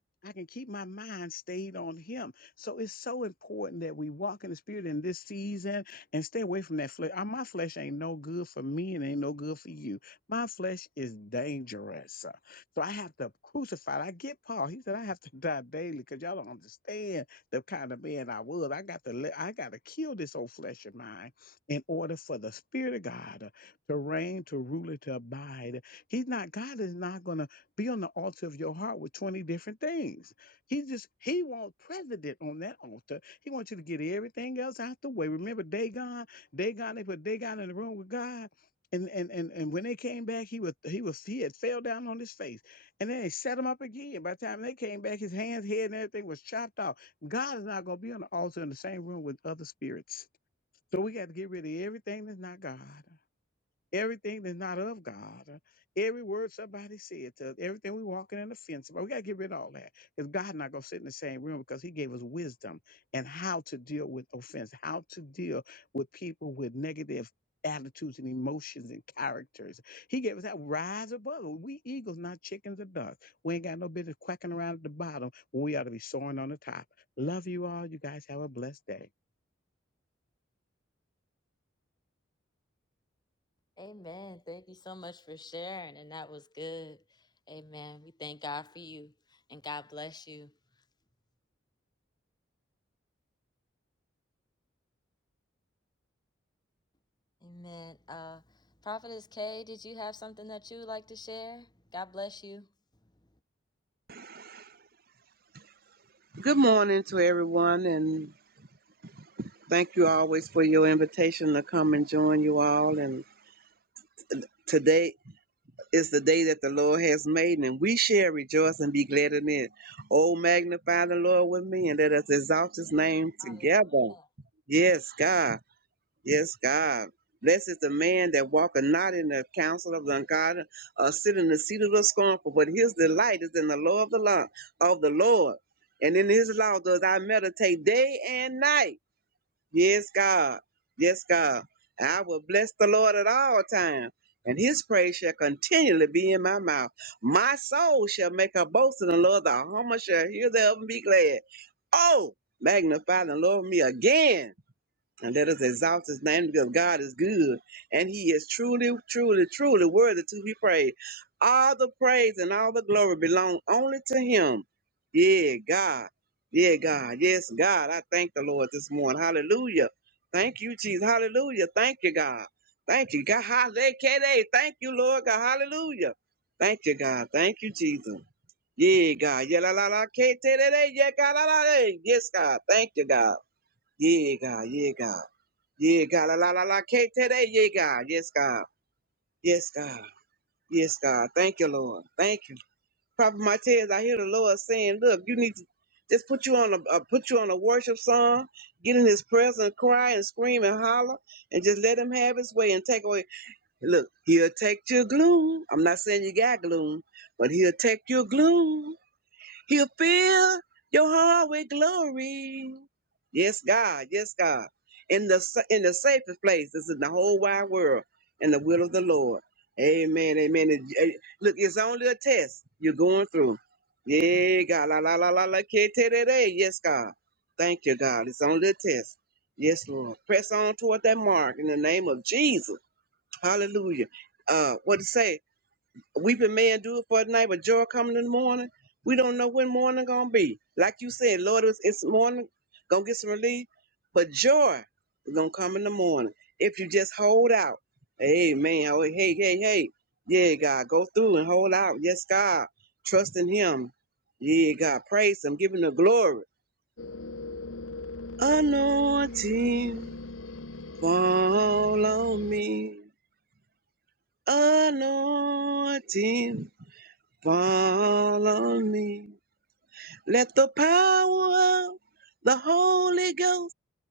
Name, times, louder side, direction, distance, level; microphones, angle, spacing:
voice 1, 0.2-38.5 38.9-50.2 50.9-53.0 53.9-55.6 56.0-67.3 67.6-76.8 77.2-79.1, left 2 dB, 45° left, 2.0 m, -36 dB
voice 2, 83.8-90.5 97.4-102.7 123.4-124.3, left 2 dB, 20° left, 1.9 m, -43 dB
voice 3, 104.1-104.6 106.3-108.3 109.4-113.2 114.3-115.1 115.9-124.1 124.7-125.6 126.2-127.1 127.4-135.6 136.0-139.0 139.7-140.6 141.0-141.7 142.0-144.1 144.4-151.6 151.9-152.3 152.6-154.5 155.2-164.6 165.1-166.1 166.5-169.9 170.3-172.5 172.9-176.1 176.6-178.2 178.8-183.4 184.0-185.3 185.8-188.7 189.4-190.1 190.7-192.6 193.2-195.5 196.1-203.5 203.8-209.0 209.4-210.6 210.9-212.8 213.3-214.7 215.1-218.0 218.4-219.4 219.8-222.5 222.8-223.6 224.1-227.1 227.6-229.1 229.6-232.8 233.4-235.4 236.1-238.7 239.1-242.5 242.9-243.6 244.1-244.8 245.3-246.3 246.6-247.8 248.2-249.9 250.3-252.7 253.0-253.9 254.4-256.4 258.4-260.1 261.0-263.0 264.5-266.7 267.4-269.3 269.9-272.0 272.4-273.7, right 3 dB, 50° right, 1.4 m, -24 dB
sound 1, 257.0-262.6, left 2 dB, 90° left, 1.6 m, -40 dB
head